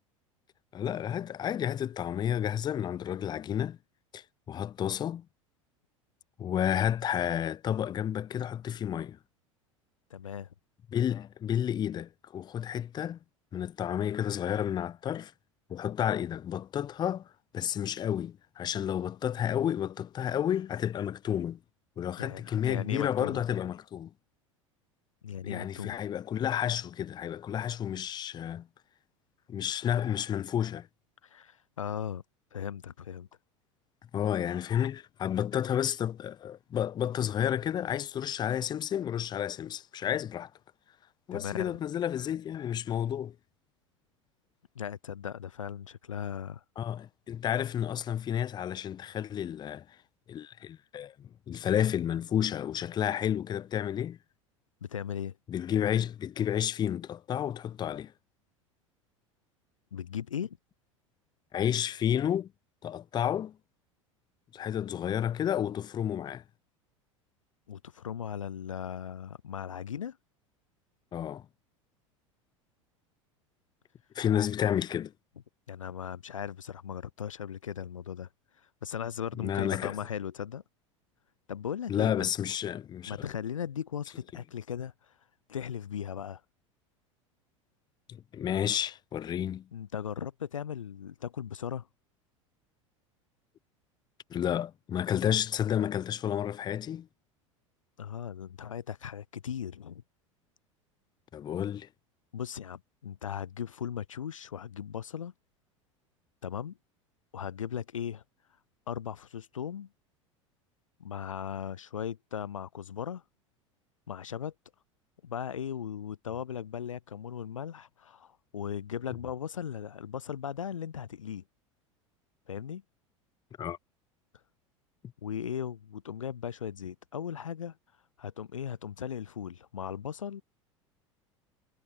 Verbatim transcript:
لا هات عادي، هات الطعمية جاهزة من عند الراجل العجينة، وهات طاسة، وهات ح- طبق جنبك كده حط فيه مية. تمام. بل بل ايدك وخد حتة من الطعمية كده صغيرة من على الطرف، وحطها على ايدك، بططها بس مش قوي، عشان لو بططها قوي بططتها قوي هتبقى مكتومة، ولو خدت يعني كمية يعني ايه كبيرة برضه مكتومة؟ هتبقى مكتومة. يعني ايه يعني في مكتومة؟ هيبقى كلها حشو كده، هيبقى كلها حشو، مش مش نا- مش منفوشة. اه، فهمتك فهمتك. اه يعني فهمني، هتبططها بس طب ب- بطة صغيرة كده، عايز ترش عليها سمسم رش عليها سمسم، مش عايز براحتك. بس كده تمام. وتنزلها في الزيت، يعني مش موضوع. لا تصدق ده فعلا شكلها. اه انت عارف ان اصلا في ناس علشان تخلي ال ال ال الفلافل منفوشة وشكلها حلو كده بتعمل ايه؟ بتعمل ايه؟ بتجيب عيش بتجيب عيش فيه متقطعه وتحطه عليها. بتجيب ايه؟ عيش فينو، تقطعه حتت صغيرة كده وتفرمه معاه. وتفرمه على ال مع العجينة؟ اه في ناس بتعمل كده. يعني انا ما مش عارف بصراحة، ما جربتهاش قبل كده الموضوع ده. بس انا حاسس برضه لا ممكن انا يبقى طعمها كده. حلو، تصدق. طب بقول لك ايه، لا ما بس مش مش ما قوي. تخلينا اديك وصفة اكل كده تحلف بيها بقى. ماشي وريني. انت جربت تعمل تاكل بسرعة؟ لا ما اكلتهاش، تصدق ما اكلتهاش ولا مرة في حياتي. اه، ده انت فايتك حاجات كتير. طب قول لي. بص يا عم، انت هتجيب فول مدشوش وهتجيب بصلة. تمام. وهتجيب لك ايه، اربع فصوص توم، مع شوية مع كزبرة، مع شبت، وبقى ايه و- وتوابلك بقى اللي هي الكمون والملح. وتجيب لك بقى بصل، البصل بقى ده اللي انت هتقليه، فاهمني. اه وايه، وتقوم جايب بقى شوية زيت اول حاجة. هتقوم ايه، هتقوم سالق الفول مع البصل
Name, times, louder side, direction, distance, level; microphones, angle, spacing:
voice 1, 0.7-3.8 4.1-5.3 6.4-9.2 10.9-13.2 13.5-15.3 15.7-21.6 22.0-24.1 25.4-28.7 29.5-30.9 34.1-40.5 41.3-43.3 46.8-49.8 50.3-54.2 55.5-58.1 61.5-62.5 62.8-63.6 64.5-66.4 71.1-71.4 74.1-75.1 79.4-80.0 81.9-83.2 88.1-89.7 94.3-97.1 101.3-101.9 123.6-123.8, left 10 dB, 25° left, 0.7 m, -31 dB
voice 2, 10.1-10.5 22.2-23.4 25.2-26.0 31.2-32.2 32.5-33.3 41.3-41.7 44.8-46.6 54.8-55.4 59.9-60.6 67.7-70.2 75.7-78.3 78.6-80.6 81.5-82.3 83.1-85.1 85.5-86.4 89.4-91.9 98.0-100.0 102.3-105.3 106.4-106.8 107.3-108.2 108.9-109.9 111.0-113.2 114.1-114.5 115.2-121.4 122.5-122.8 125.2-127.8 128.2-130.4, left 8 dB, 80° left, 0.5 m, -37 dB
figure-of-eight pair, 80°, 17 cm